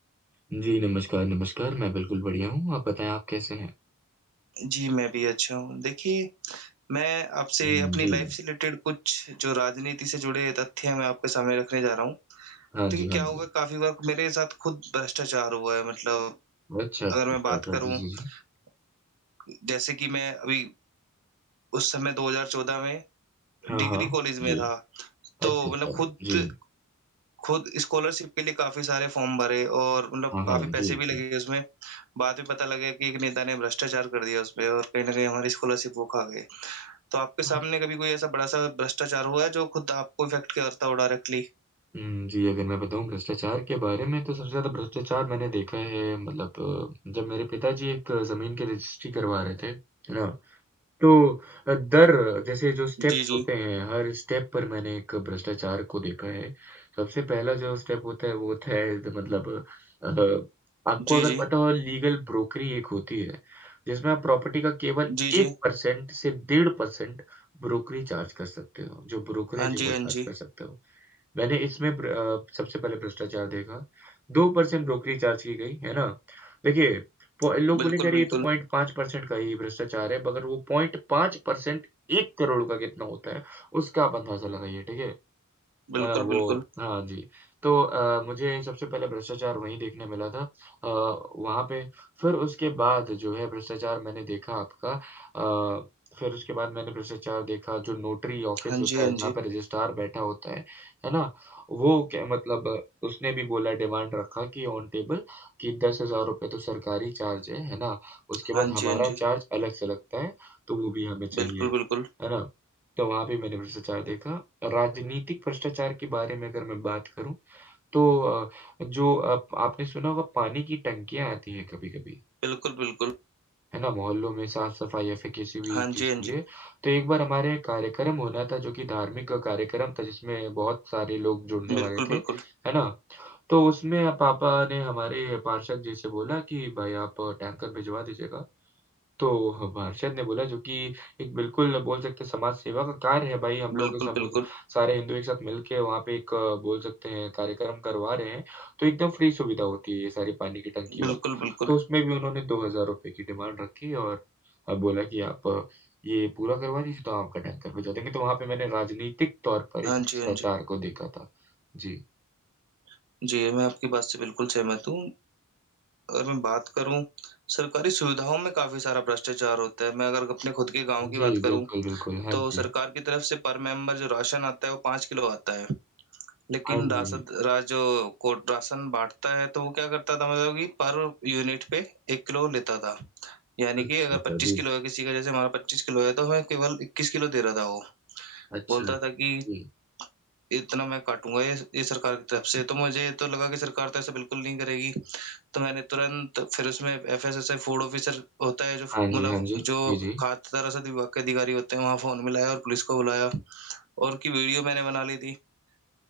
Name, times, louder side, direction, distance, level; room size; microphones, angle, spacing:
voice 1, 0.5-3.7 7.6-8.3 12.7-13.4 16.7-17.2 17.5-18.3 23.6-24.1 24.4-24.7 25.4-25.5 25.8-26.5 30.3-31.2 37.5-37.6 41.9-49.8 50.1-50.4 51.0-60.5 60.9-69.9 70.6-70.7 71.3-77.0 77.4-81.8 82.1-85.1 86.0-95.9 96.1-111.7 112.2-112.5 113.0-122.2 123.7-132.2 132.6-138.4 139.2-151.2 151.7-154.2 154.7-155.6 156.0-159.9 160.3-161.2 161.7-162.0 171.0-172.7 176.6-177.2 183.8-184.6 188.5-188.9 189.5-189.7 198.9-200.2, right 2 dB, 10° right, 0.6 m, -28 dB
voice 2, 4.6-12.6 12.9-16.3 17.1-18.0 18.3-18.4 19.6-20.7 21.7-23.0 23.6-25.1 25.4-26.5 27.4-41.5 53.0-53.4 61.0-61.4 65.1-65.5 69.5-70.3 77.7-78.5 85.9-86.6 98.6-99.3 108.5-109.2 111.3-112.1 122.4-123.1 125.7-126.3 131.7-132.4 143.7-144.4 150.9-151.7 159.8-160.4 163.2-165.1 166.1-171.7 171.9-172.0 172.3-175.7 176.5-187.9 188.2-189.4 190.5-205.4, right 6 dB, 85° right, 0.5 m, -28 dB
2.9 x 2.6 x 2.3 m
head